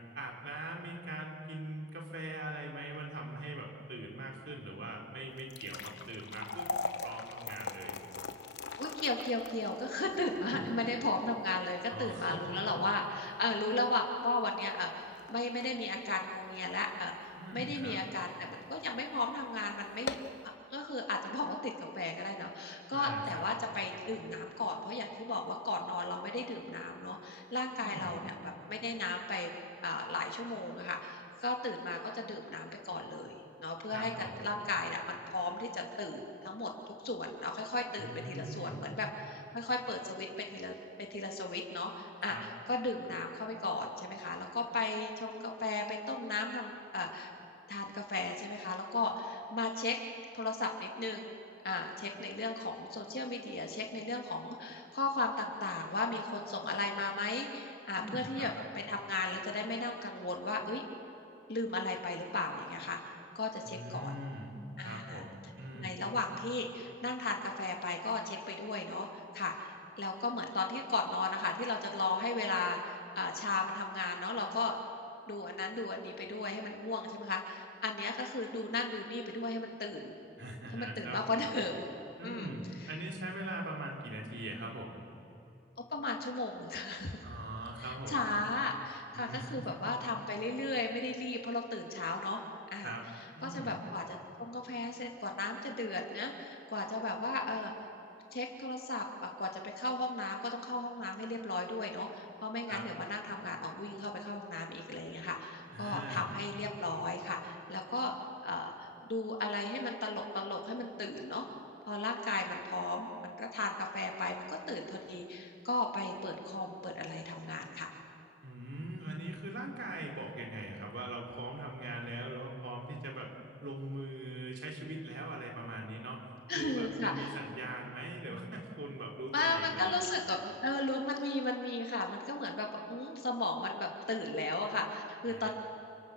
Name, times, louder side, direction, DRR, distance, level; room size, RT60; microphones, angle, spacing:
voice 1, 0.1-6.7 7.0-8.0 10.4-10.7 11.9-12.7 17.4-18.0 22.9-23.4 27.8-28.3 33.9-34.4 38.0-38.8 42.2-42.5 57.9-58.5 63.7-66.0 80.4-81.5 82.2-85.0 87.2-88.2 89.1-89.7 92.8-93.0 93.3-93.8 102.7-102.9 105.7-106.3 118.4-123.3 123.6-126.2 126.5-130.0 135.3-135.5, right 1 dB, 90° right, 1 dB, 3.8 m, -42 dB
sound 1, 5.3-17.6 18.0-18.1 18.8-19.0 19.3-19.4 19.9-20.4, left 4 dB, 75° left, 1.0 m, -42 dB
voice 2, 8.8-15.0 15.3-20.2 20.7-29.5 29.8-34.1 34.4-47.3 47.7-50.0 50.3-51.3 51.6-58.5 58.9-60.8 61.5-64.1 64.8-65.2 65.7-69.1 69.3-74.8 75.3-80.1 80.7-81.9 82.2-82.6 85.9-87.2 87.8-92.4 92.7-92.9 93.4-97.7 98.3-108.1 108.4-111.5 111.9-117.9 126.5-127.4 129.3-135.5, left 2 dB, 60° left, 2 dB, 2.5 m, -36 dB
29.5 x 25.0 x 6.5 m, 2.8 s
head